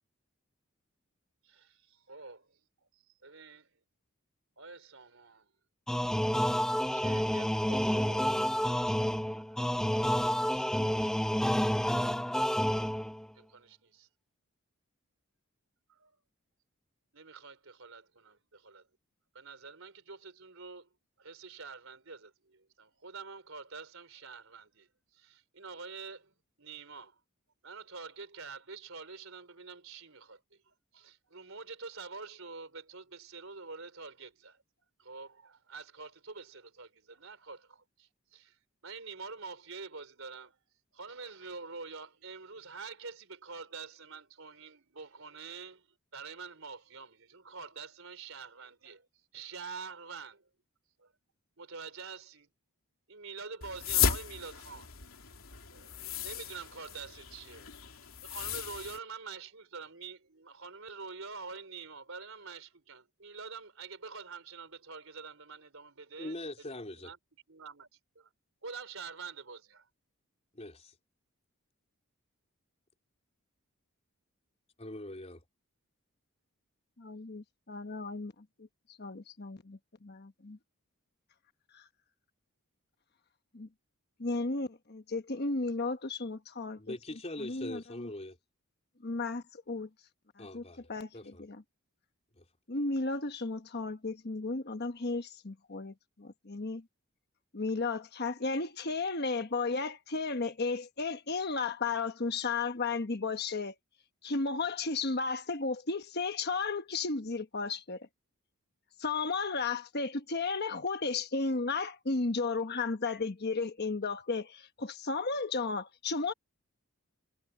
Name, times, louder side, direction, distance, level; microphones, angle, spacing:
voice 1, 1.4-2.6 3.2-3.7 4.6-5.5 6.7-11.5 12.8-12.9 13.3-14.1 15.9-16.2 17.1-18.9 19.3-20.9 21.2-27.2 27.6-34.6 35.0-38.6 38.8-40.6 40.9-45.9 46.1-49.1 49.3-50.5 51.0-51.1 51.6-52.5 53.1-54.9 55.7-57.7 58.2-67.2 67.5-67.9 68.1-68.3 68.6-69.9, right 4 dB, 65° right, 4.6 m, -47 dB
sound 1, 5.9-13.3, equal, 5° left, 0.7 m, -29 dB
sound 2, 53.6-59.0, left 7 dB, 70° left, 3.2 m, -35 dB
voice 2, 66.2-67.1 70.5-70.9 74.8-75.4 86.8-88.4 90.4-90.9 91.1-91.4 92.3-92.4, left 1 dB, 30° left, 3.9 m, -42 dB
voice 3, 77.0-78.4 79.0-80.6 81.7-81.8 83.5-83.7 84.2-86.9 87.4-88.1 89.0-89.9 90.4-90.6 90.9-91.6 92.7-96.8 97.5-103.7 104.2-108.1 109.0-116.3, left 3 dB, 50° left, 1.2 m, -34 dB
head